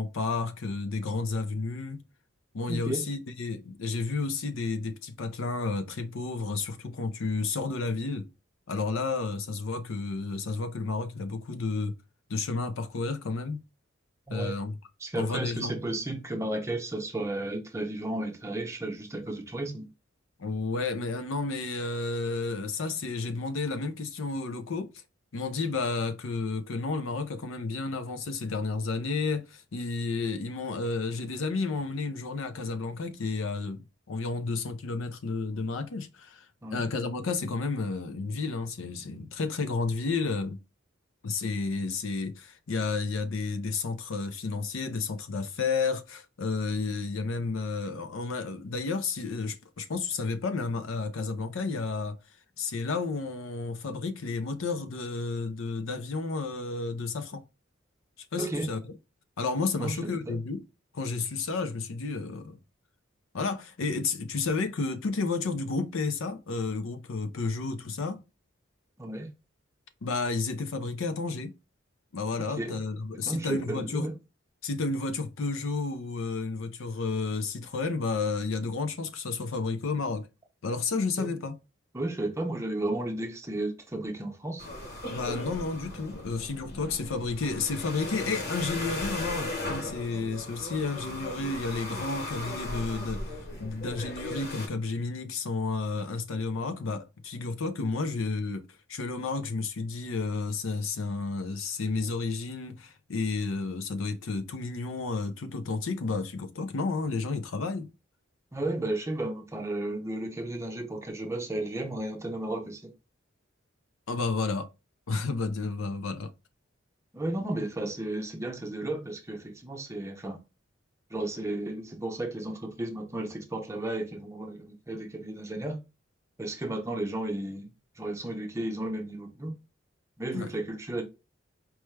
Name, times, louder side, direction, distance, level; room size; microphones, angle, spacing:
voice 1, 0.0-2.0 2.5-8.3 8.7-11.9 12.3-13.6 14.3-14.7 15.2-15.7 20.4-24.9 25.3-36.5 36.7-40.6 41.2-52.2 52.6-57.4 58.3-58.9 59.4-60.6 60.9-62.6 63.3-68.2 70.0-71.6 72.1-74.1 74.6-80.3 80.6-81.6 85.1-107.9 114.1-114.7 115.1-116.3 130.3-130.5, left 3 dB, 90° left, 0.6 m, -31 dB
voice 2, 2.7-3.0 14.3-14.6 15.0-19.8 36.6-36.8 58.4-58.7 59.8-60.4 69.0-69.3 72.4-72.8 73.1-74.1 81.2-81.3 81.9-84.7 108.5-112.8 117.1-120.4 121.1-125.8 126.4-127.7 128.0-129.5 130.2-131.0, right 1 dB, 15° right, 0.7 m, -33 dB
sound 1, 84.6-94.7, left 2 dB, 55° left, 1.0 m, -37 dB
4.5 x 2.2 x 3.2 m
head